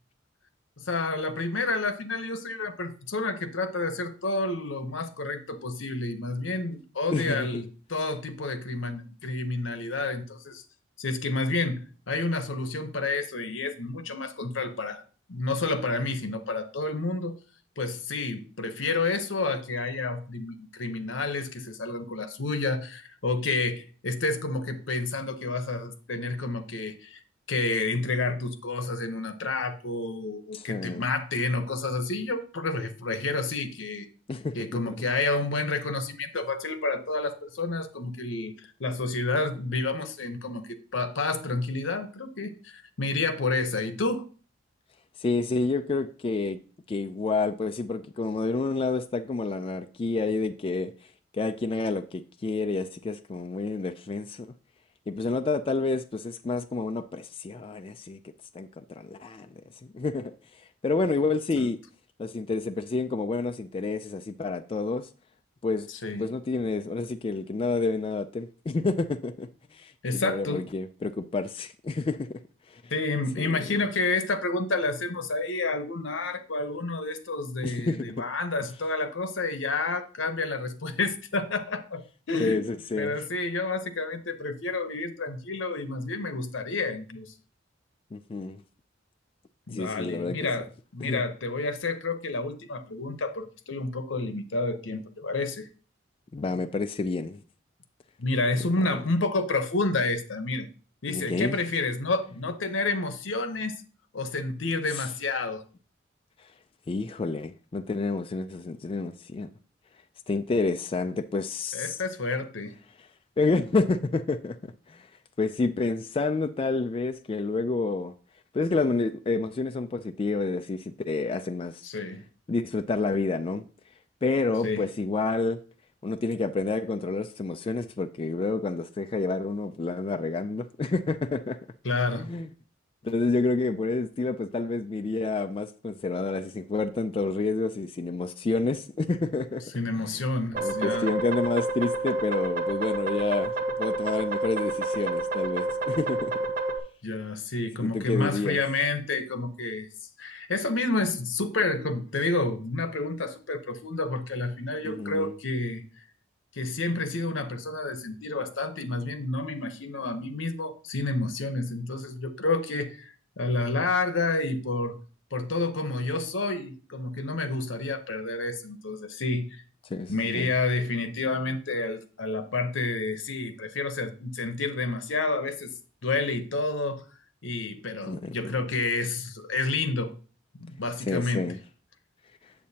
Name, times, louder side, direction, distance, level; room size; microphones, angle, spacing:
voice 1, 0.8-10.6 11.0-15.0 15.3-17.4 17.8-27.2 27.5-34.1 34.5-44.2 61.6-61.7 65.9-66.3 70.0-70.7 72.9-82.7 83.0-87.3 89.7-90.7 90.9-95.7 98.2-100.7 101.0-103.8 104.1-105.6 111.7-112.7 121.8-122.2 124.6-124.9 131.8-132.3 139.7-141.1 147.0-149.9 150.2-155.8 156.5-165.0 165.3-169.6 170.1-175.7 176.0-177.0 177.4-180.1 180.5-181.5, left 3 dB, 80° left, 0.9 m, -29 dB
voice 2, 7.1-7.6 30.5-31.0 34.3-34.6 34.9-35.0 45.2-46.6 46.9-50.9 51.3-54.5 55.1-58.2 58.5-59.5 59.9-60.3 60.8-61.8 62.2-65.1 65.6-65.9 66.2-72.4 72.7-72.8 73.4-73.7 77.6-78.1 82.4-83.2 88.1-88.6 89.7-90.5 91.0-91.2 96.3-97.4 101.1-101.6 104.9-105.0 106.9-109.5 110.3-112.0 113.4-115.1 115.4-118.1 118.5-121.9 122.5-123.6 124.2-125.6 126.0-131.6 132.1-132.5 133.0-139.6 140.0-140.1 140.6-143.5 143.8-146.3 147.8-148.6 154.8-155.3 169.9-170.5 178.1-178.3 181.1-181.6, left 3 dB, 30° left, 0.3 m, -29 dB
sound 1, 140.5-146.8, right 2 dB, 45° right, 1.1 m, -29 dB
8.6 x 7.3 x 2.8 m
head